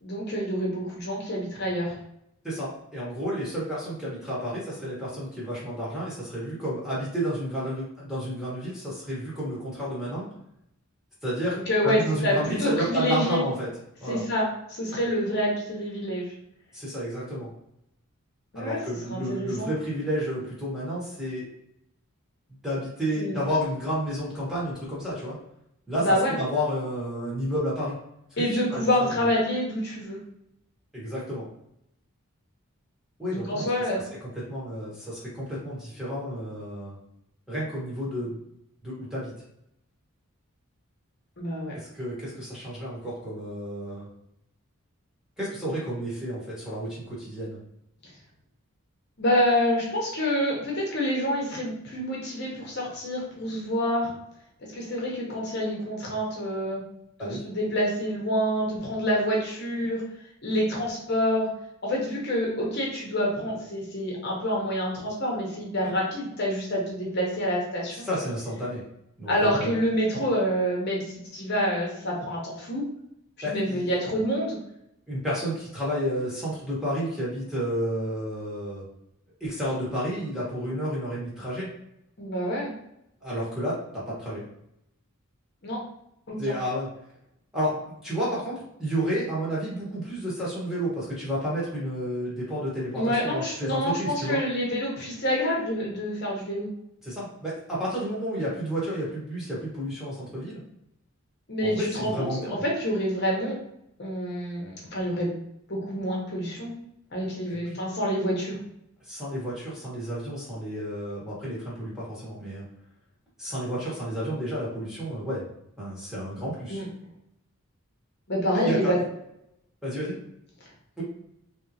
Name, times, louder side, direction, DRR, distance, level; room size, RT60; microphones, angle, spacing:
voice 1, 0.0-1.9 11.5-13.4 14.1-16.3 18.5-18.8 19.1-19.7 23.2-23.4 26.0-26.4 28.4-30.2 33.2-34.0 41.4-41.7 49.2-54.1 54.7-56.8 57.2-60.0 60.4-61.5 61.8-68.1 69.3-72.8 73.4-74.6 82.2-82.7 85.6-85.8 86.3-86.4 92.9-96.7 101.5-103.6 104.0-105.3 105.7-106.7 107.1-108.6 116.7-116.9 118.3-119.0, equal, 50° left, -3 dB, 0.9 m, -27 dB
voice 2, 2.4-10.3 11.2-13.7 14.0-14.2 16.7-17.5 18.5-21.5 22.6-25.4 25.9-26.1 26.4-27.9 28.3-29.2 30.9-31.5 33.2-33.7 34.2-37.0 37.5-38.4 38.8-39.3 41.7-44.1 45.4-47.6 57.2-57.4 65.8-65.9 67.9-68.8 69.2-69.7 73.4-74.0 75.1-78.8 79.4-81.7 83.2-84.4 86.4-86.9 87.5-94.4 97.0-100.6 101.6-102.6 107.5-107.8 109.1-112.6 113.4-115.4 115.8-116.8 118.5-118.9 119.8-120.1 121.0-121.1, equal, ahead, -8 dB, 1.3 m, -31 dB
3.5 x 2.9 x 2.8 m, 0.79 s
head